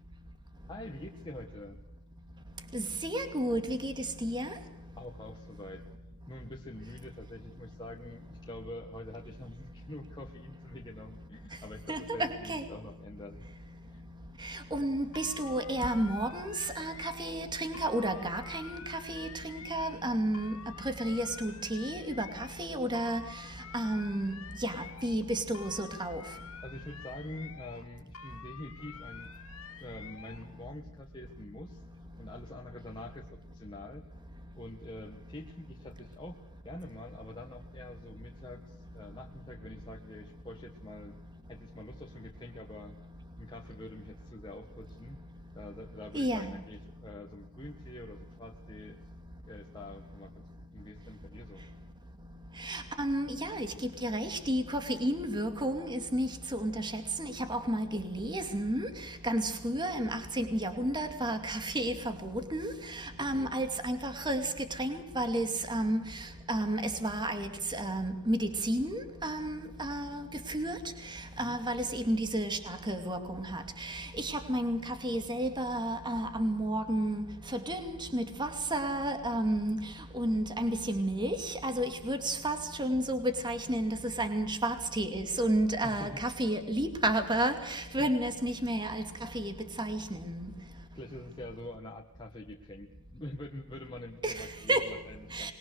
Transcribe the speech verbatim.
Hi, wie geht's dir heute? Sehr gut, wie geht es dir? Auch, auch soweit. Nur ein bisschen müde tatsächlich, muss ich sagen. Ich glaube, heute hatte ich noch nicht genug Koffein zu mir genommen. Aber ich glaube, das werde ich Okay. jetzt auch noch ändern. Und bist du eher morgens äh, Kaffeetrinker oder gar kein Kaffeetrinker? Ähm, präferierst du Tee über Kaffee oder ähm, ja, wie bist du so drauf? Also ich würde sagen, ähm, ich bin definitiv ein, ähm, mein Morgenskaffee ist ein Muss und alles andere danach ist optional. Und ähm, Tee trinke ich tatsächlich auch gerne mal, aber dann auch eher so mittags, äh, Nachmittag, wenn ich sage, ich bräuchte jetzt mal, hätte jetzt mal Lust auf so ein Getränk, aber ein Kaffee würde mich jetzt zu sehr aufputzen. Da, da, da würde ich Ja. sagen, dann gehe ich äh, so einen Grüntee oder so einen Schwarztee, äh, ist da mal kurz. Wie ist denn bei dir so? Ähm, ja, ich gebe dir recht, die Koffeinwirkung ist nicht zu unterschätzen. Ich habe auch mal gelesen, ganz früher im achtzehnten. Jahrhundert war Kaffee verboten ähm, als einfaches Getränk, weil es, ähm, ähm, es war als ähm, Medizin ähm, äh, geführt, äh, weil es eben diese starke Wirkung hat. Ich habe meinen Kaffee selber äh, am Morgen verdünnt mit Wasser ähm, und ein bisschen Milch. Also ich würde es fast schon so bezeichnen, dass es ein Schwarztee ist. Und äh, Kaffeeliebhaber würden es nicht mehr als Kaffee bezeichnen. Vielleicht ist es ja so eine Art Kaffeegetränk. Würde, würde man im Supermarkt geben, wahrscheinlich.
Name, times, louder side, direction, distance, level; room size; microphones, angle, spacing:
voice 1, 0.7-1.8 5.0-5.9 6.3-13.5 13.9-14.0 14.8-14.9 26.6-29.3 29.8-31.8 32.2-34.1 34.5-41.1 41.5-42.9 43.4-45.2 45.5-49.0 49.5-51.6 63.2-63.5 71.4-71.6 85.8-86.2 88.0-88.1 90.9-95.5, left 1 dB, 20° left, 1.8 m, -46 dB
voice 2, 2.7-4.6 11.9-12.7 14.4-26.2 46.1-46.5 52.6-90.5 94.2-94.9 95.3-95.5, right 1 dB, 20° right, 2.4 m, -32 dB
Slow Whoop, 15.1-17.5 17.7-20.1 20.3-22.7 22.9-25.3 25.5-27.9 28.1-30.5, left 6 dB, 65° left, 2.6 m, -49 dB
26.0 x 21.5 x 6.5 m
head